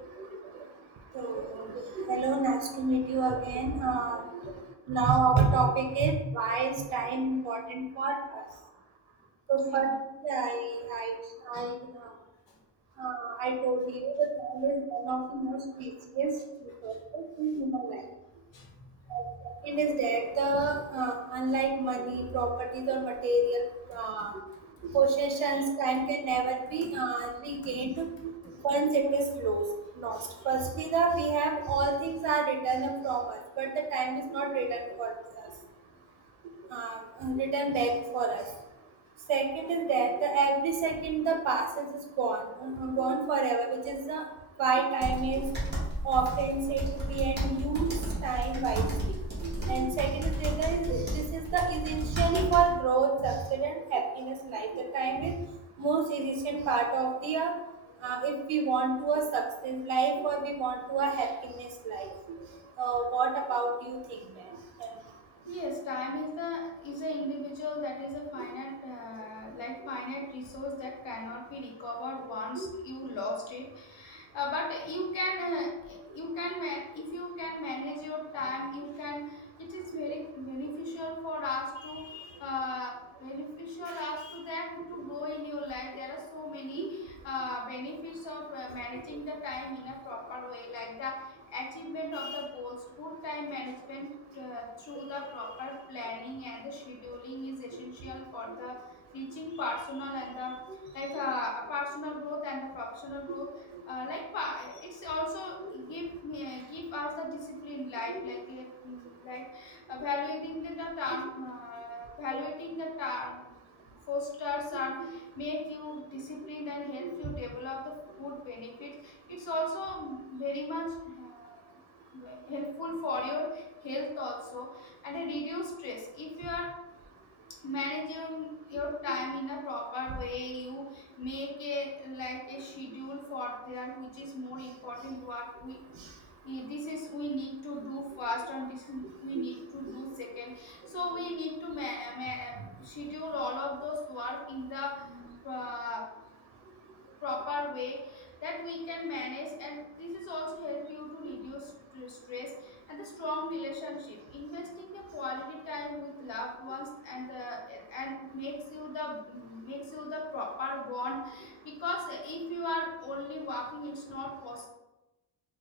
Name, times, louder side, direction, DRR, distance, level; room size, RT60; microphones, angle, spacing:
voice 1, 1.1-4.5 4.9-8.4 9.5-9.9 10.2-11.2 11.5-11.7 12.0-12.1 13.0-15.9 16.1-16.3 16.8-18.0 19.1-19.3 19.6-23.6 23.9-24.4 24.8-28.1 28.6-29.6 30.0-30.2 30.4-35.5 36.7-38.4 39.3-44.2 44.6-45.5 46.0-46.8 47.1-47.9 48.2-49.2 49.4-55.3 55.8-57.5 58.0-62.1 62.8-64.5 68.4-68.5 72.6-72.7 83.8-83.9 86.8-86.9 100.7-100.8 105.6-105.7 108.1-108.3 115.0-115.1 117.0-117.1 128.7-128.8 139.3-139.4 151.2-151.3, right 4 dB, 75° right, 3 dB, 0.8 m, -29 dB
voice 2, 12.1-12.6 16.9-17.0 18.5-18.7 19.0-19.2 25.5-25.6 30.2-30.3 49.4-49.5 65.4-98.8 99.1-100.6 100.9-113.5 114.1-121.7 122.1-126.7 127.6-135.8 136.4-145.2 145.4-146.1 147.2-164.7, left 2 dB, 60° left, -1 dB, 1.0 m, -37 dB
sound 1, 45.0-52.7, right 1 dB, 20° right, 0.9 m, -33 dB
4.1 x 2.2 x 2.9 m, 0.95 s
wide cardioid pair, 180°, 50 cm